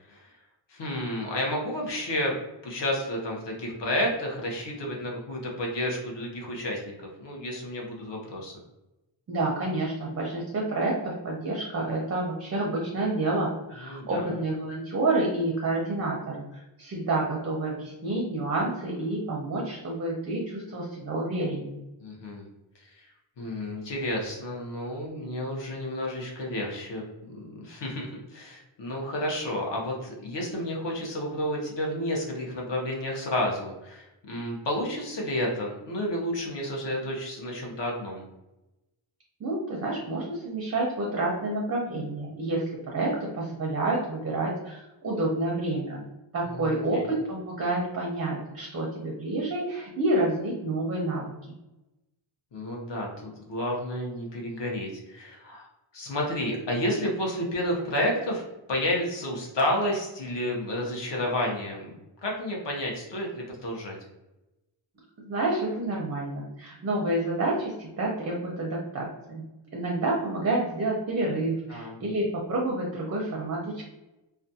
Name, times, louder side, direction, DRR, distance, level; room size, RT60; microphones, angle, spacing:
voice 1, 0.7-2.3 2.6-8.5 13.8-14.4 22.0-22.5 22.8-23.1 23.4-38.3 46.6-47.1 52.5-55.7 55.9-58.4 58.7-61.9 62.2-64.0 71.7-72.0, left 1 dB, 60° left, -1 dB, 0.8 m, -31 dB
voice 2, 9.3-21.8 39.4-46.0 46.3-51.5 65.2-69.4 69.7-73.8, right 2 dB, 35° right, -1 dB, 0.4 m, -29 dB
2.4 x 2.2 x 2.6 m, 0.98 s
wide cardioid pair, 145°, 48 cm